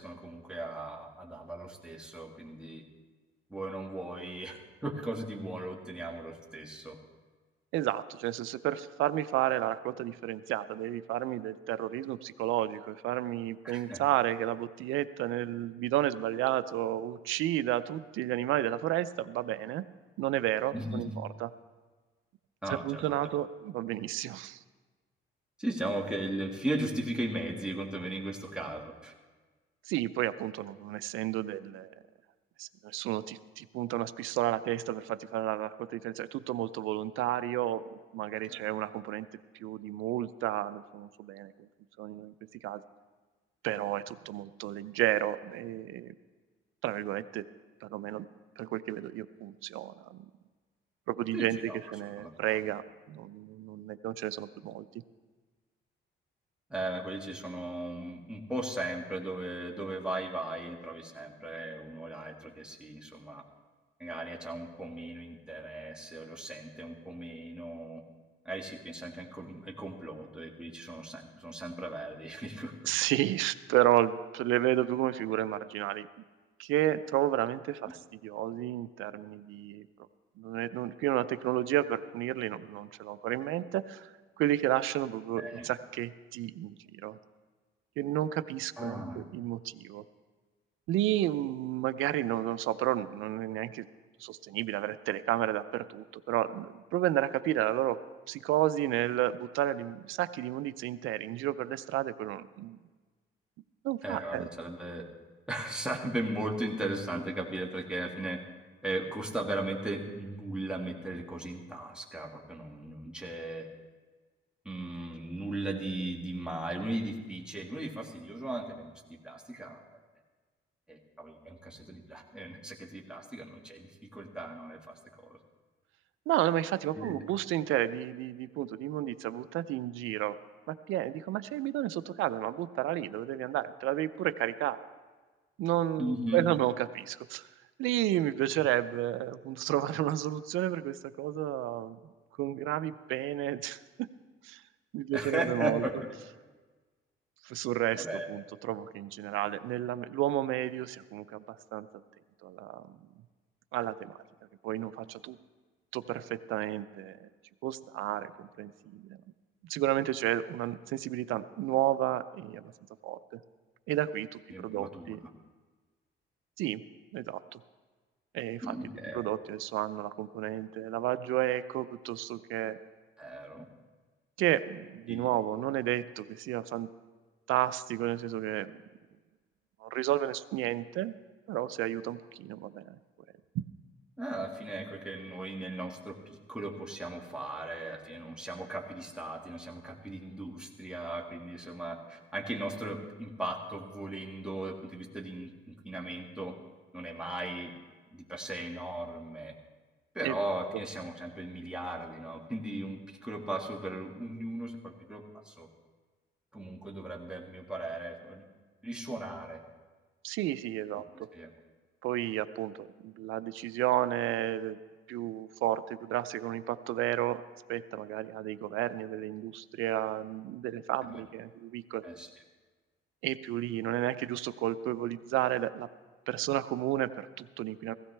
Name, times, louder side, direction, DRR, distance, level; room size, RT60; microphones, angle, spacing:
voice 1, 0.0-2.8 3.5-7.0 13.6-14.0 20.7-21.0 22.6-23.0 25.6-29.1 38.5-38.6 51.3-51.8 52.2-52.6 56.7-63.4 64.0-68.0 68.4-72.9 85.3-85.6 88.8-89.2 104.0-105.0 105.5-108.4 108.8-113.7 114.6-120.0 120.9-125.4 126.9-127.2 136.0-136.4 145.1-145.9 147.9-148.2 164.5-165.1 168.6-169.3 173.2-173.7 175.1-175.3 184.2-196.5 196.9-197.7 198.1-199.5 200.1-205.7 206.5-208.4 208.8-209.6 210.9-211.0 211.3-211.5 221.1-221.2 222.0-222.3, right 1 dB, 5° right, -1 dB, 1.8 m, -37 dB
voice 2, 7.7-19.8 20.2-21.5 22.7-24.6 29.9-31.9 32.6-39.3 39.5-41.7 42.0-42.8 43.6-46.2 46.8-47.5 47.8-48.3 48.6-50.3 51.1-52.8 53.1-54.9 72.9-76.1 76.6-79.9 80.4-84.1 84.4-87.2 88.0-90.0 90.9-93.9 94.2-98.0 98.3-102.8 103.8-104.5 126.3-130.4 130.7-134.8 135.6-137.5 137.8-142.0 142.4-144.1 144.4-144.6 144.9-145.8 147.4-151.9 152.4-152.9 153.7-154.1 154.6-155.4 155.9-157.3 157.6-159.2 159.7-162.7 163.0-163.4 163.9-165.2 166.6-166.8 167.1-167.6 168.3-168.8 169.1-172.8 174.4-176.9 177.5-178.8 179.8-181.1 181.5-183.0 183.5-183.6 200.2-200.4 210.2-211.3 212.0-214.8 215.1-217.4 217.7-222.0 223.2-225.9 226.3-227.9, right 14 dB, 90° right, 14 dB, 0.5 m, -32 dB
16.0 x 16.0 x 3.3 m, 1.4 s
cardioid pair, 90°, 20 cm